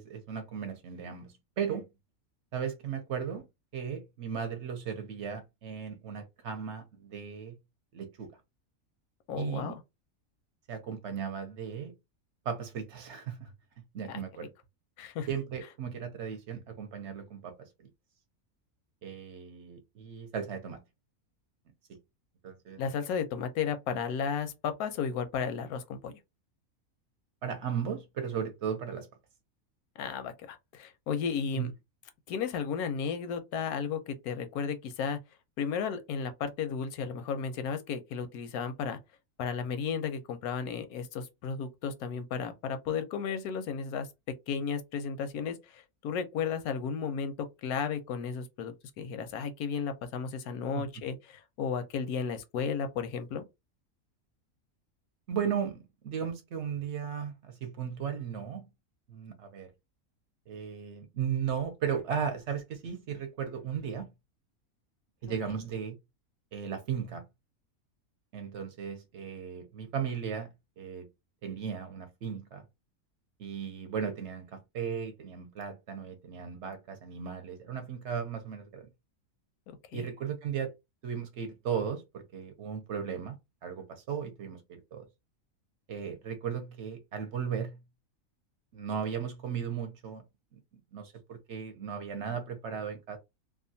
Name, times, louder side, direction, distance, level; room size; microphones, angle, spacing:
voice 1, 0.0-1.8 2.5-3.4 3.7-7.5 7.9-8.3 9.4-9.7 10.7-11.9 12.5-13.5 13.9-14.5 15.3-17.7 19.0-20.8 21.9-22.0 22.4-22.8 27.4-29.1 31.5-31.7 50.7-50.9 55.3-58.6 59.1-59.7 60.5-64.1 65.2-66.0 66.5-67.2 68.3-70.5 70.8-71.1 71.4-72.6 73.4-78.9 79.9-80.7 81.0-83.4 83.6-85.0 85.9-87.8 88.7-90.2 90.5-90.6 90.9-93.2, right 7 dB, 60° right, 0.8 m, -36 dB
voice 2, 9.3-9.8 14.1-14.2 15.0-15.3 22.8-26.1 30.0-31.7 32.3-35.2 35.6-39.0 39.4-44.1 44.5-53.4 65.3-65.4 79.9-80.1, left 6 dB, 85° left, 1.1 m, -34 dB
2.8 x 2.3 x 2.6 m
omnidirectional pair, 1.5 m